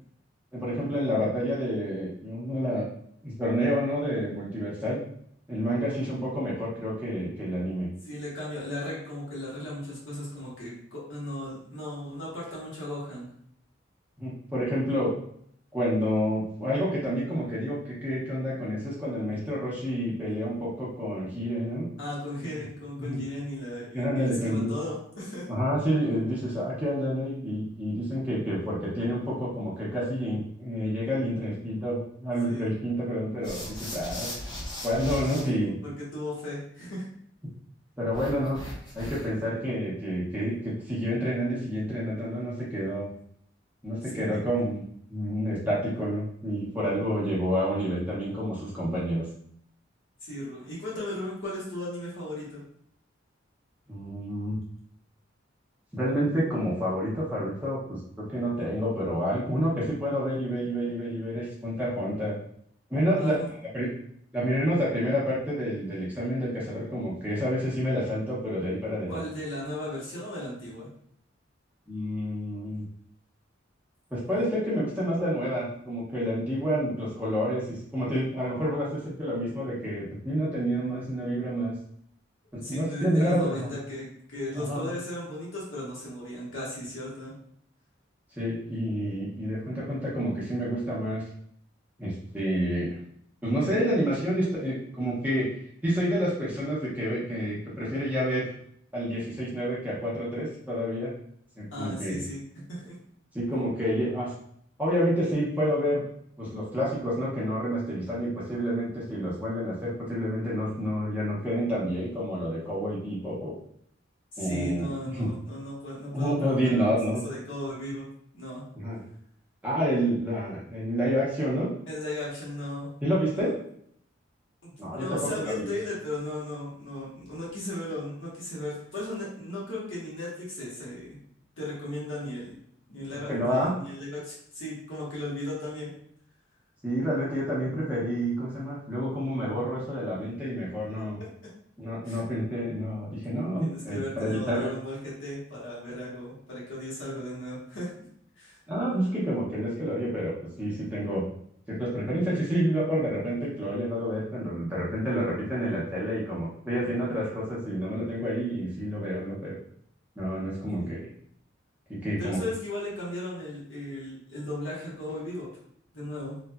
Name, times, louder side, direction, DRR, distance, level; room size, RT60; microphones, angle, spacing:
voice 1, 0.5-2.9 3.2-5.0 5.5-7.9 14.2-15.1 15.7-21.9 22.4-22.5 23.0-23.2 23.9-24.7 25.5-34.3 34.8-35.7 38.0-38.6 38.9-43.1 43.8-44.8 45.1-49.3 53.9-54.6 55.9-62.4 62.9-63.9 64.3-69.2 71.9-72.8 74.1-81.7 82.5-83.7 84.5-84.9 88.4-91.2 92.0-92.9 93.4-95.5 95.8-98.5 98.9-101.1 101.6-102.2 103.3-104.3 104.8-106.0 106.4-113.6 114.4-115.3 116.1-117.2 118.8-119.0 119.6-121.7 123.0-123.6 124.8-125.8 133.3-133.8 136.8-141.2 141.8-144.7 148.7-151.3 151.7-159.6 160.2-161.1 161.9-162.4, equal, 10° right, -8 dB, 0.8 m, -29 dB
voice 2, 8.0-13.3 22.0-25.5 32.5-32.7 34.9-37.0 44.1-44.4 50.2-52.6 63.2-63.5 69.1-70.9 82.5-87.3 101.7-102.4 102.7-102.9 114.3-116.9 117.2-118.1 118.3-118.6 121.9-122.9 123.3-123.5 124.6-131.2 131.6-132.6 132.9-135.9 142.0-142.2 143.6-147.9 148.4-148.6 160.8-161.0 162.2-165.5 165.9-166.4, left 1 dB, 85° left, -6 dB, 1.2 m, -36 dB
sound 1, 33.4-35.4 38.1-39.4, left 1 dB, 25° left, 0.7 m, -37 dB
3.0 x 2.5 x 2.2 m, 0.66 s
head